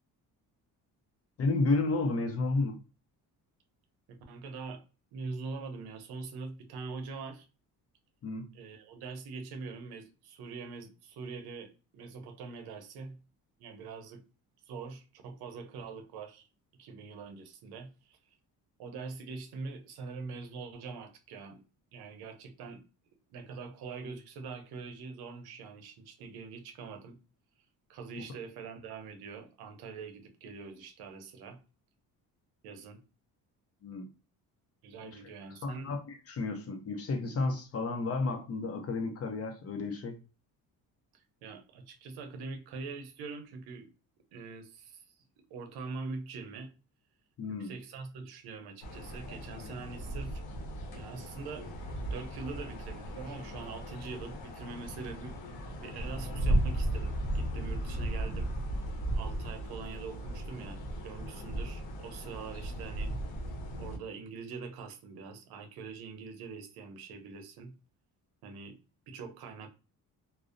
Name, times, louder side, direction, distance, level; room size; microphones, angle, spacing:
voice 1, 1.4-2.7 8.2-8.5 33.8-34.1 35.0-35.1 35.6-40.2 47.4-47.7, left 3 dB, 40° left, 0.6 m, -32 dB
voice 2, 4.1-4.8 5.1-7.5 8.5-13.2 13.6-14.2 14.6-16.4 16.8-18.2 18.8-21.6 21.9-22.8 23.3-27.2 27.9-31.6 32.6-33.0 34.8-36.0 41.1-43.9 44.3-45.2 45.5-46.7 47.5-50.4 50.9-55.4 55.8-63.2 63.8-67.8 68.4-68.8 69.1-69.7, right 4 dB, 85° right, 0.6 m, -43 dB
sound 1, 48.8-64.0, right 1 dB, 70° left, 0.8 m, -36 dB
2.5 x 2.0 x 2.4 m
cardioid pair, 110°, 37 cm